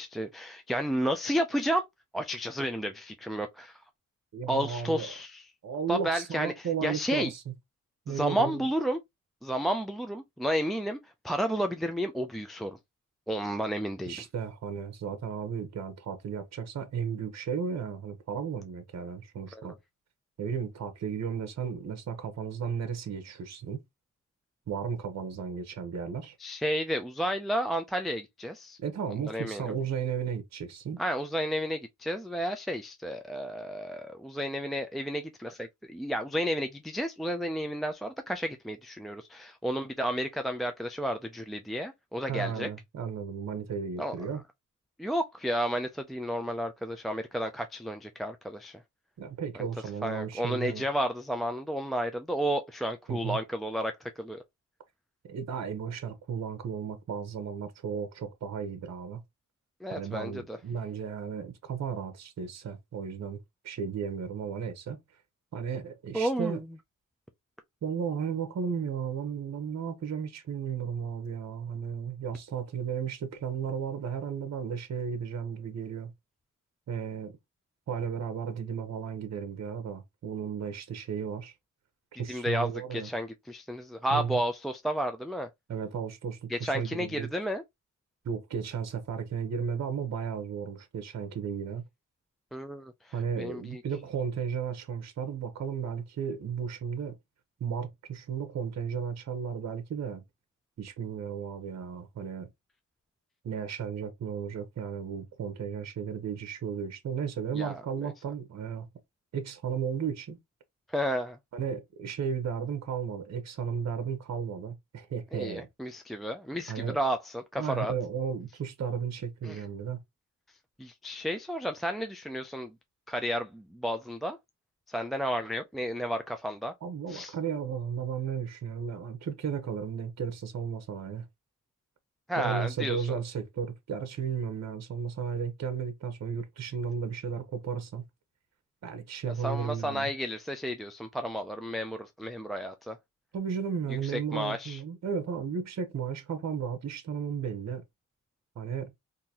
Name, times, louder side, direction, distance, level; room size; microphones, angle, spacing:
voice 1, 0.0-1.8 2.1-3.8 4.5-5.4 5.9-6.5 6.8-7.3 8.1-9.0 9.4-11.0 11.2-12.8 13.3-14.1 19.6-19.7 26.4-28.8 29.3-29.7 31.0-42.7 44.0-44.2 45.0-48.8 49.6-49.7 50.0-54.4 59.8-60.6 66.1-66.7 82.3-85.5 86.5-87.6 92.5-93.8 107.5-108.1 110.9-111.4 115.3-117.9 119.4-119.6 120.8-122.7 123.1-124.4 124.9-126.7 127.1-127.3 132.3-133.1 139.4-143.0 144.0-144.8, equal, ahead, 0.3 m, -32 dB
voice 2, 4.3-5.2 5.6-7.5 8.1-8.6 14.0-19.7 20.4-23.8 24.7-26.4 28.8-31.0 42.3-44.4 49.2-50.8 53.1-53.4 55.2-59.2 59.9-63.4 63.6-65.0 65.5-66.6 67.8-76.1 76.9-77.3 77.9-81.5 82.2-83.1 84.1-84.4 85.7-87.3 88.2-91.8 93.1-97.2 97.6-100.2 100.8-102.5 103.4-108.9 109.3-110.4 111.5-115.7 116.7-117.0 117.6-120.0 126.8-131.2 132.4-138.0 138.8-140.1 143.3-147.8 148.6-148.9, right 7 dB, 55° right, 0.9 m, -34 dB
3.8 x 2.6 x 2.8 m
wide cardioid pair, 115°, 31 cm